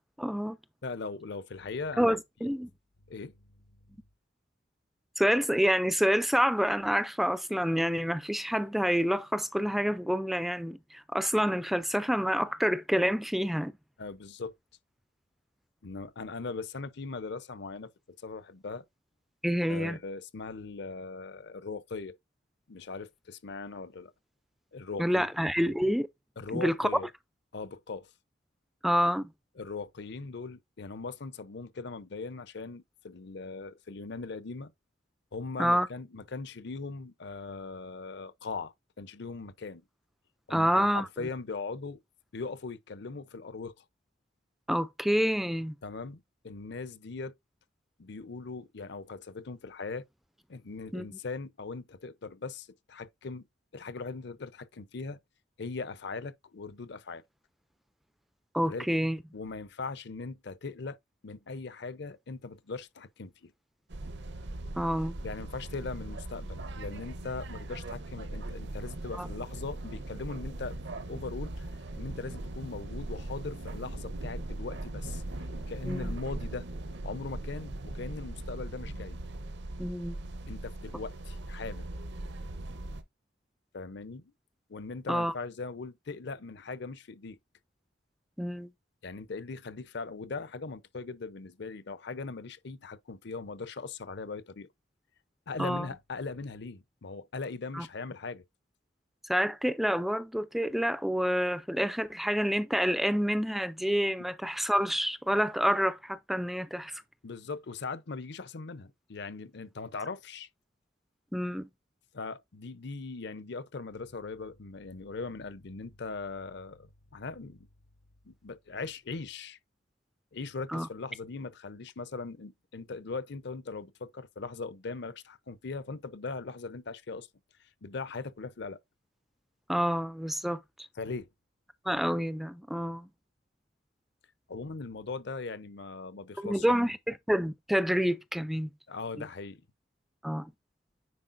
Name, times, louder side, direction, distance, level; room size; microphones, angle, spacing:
voice 1, 0.2-0.6 2.0-2.7 5.2-13.7 19.4-20.0 25.0-26.1 26.5-26.9 28.8-29.3 35.6-35.9 40.5-41.0 44.7-45.7 50.9-51.0 58.5-59.2 64.8-65.2 69.2-69.3 75.8-76.1 79.8-80.2 85.1-85.3 88.4-88.7 95.6-95.9 97.7-97.9 99.3-107.0 111.3-111.7 120.7-120.9 129.7-130.6 131.9-133.1 136.4-137.0 137.3-138.7 140.2-140.5, equal, ahead, 0.3 m, -28 dB
voice 2, 0.8-2.2 3.1-3.4 14.0-14.5 15.8-17.9 18.2-18.8 19.7-22.1 22.7-24.1 24.7-25.3 26.4-27.1 27.5-28.1 29.6-34.7 35.3-39.8 40.5-42.0 42.3-43.8 45.8-47.3 48.0-50.0 50.5-53.5 53.7-55.2 55.6-57.2 58.6-58.9 59.3-61.0 61.2-63.5 65.2-70.8 71.0-71.7 71.9-76.7 77.0-79.2 80.5-81.8 83.7-84.3 84.7-87.4 89.0-94.7 95.5-98.4 104.2-104.3 107.2-110.5 112.1-117.7 118.2-119.6 120.3-127.3 127.8-128.8 131.0-131.3 134.5-136.9 138.9-139.6, left 4 dB, 65° left, 0.7 m, -40 dB
sound 1, 63.9-83.0, right 2 dB, 70° right, 0.8 m, -39 dB
9.5 x 4.4 x 2.6 m
head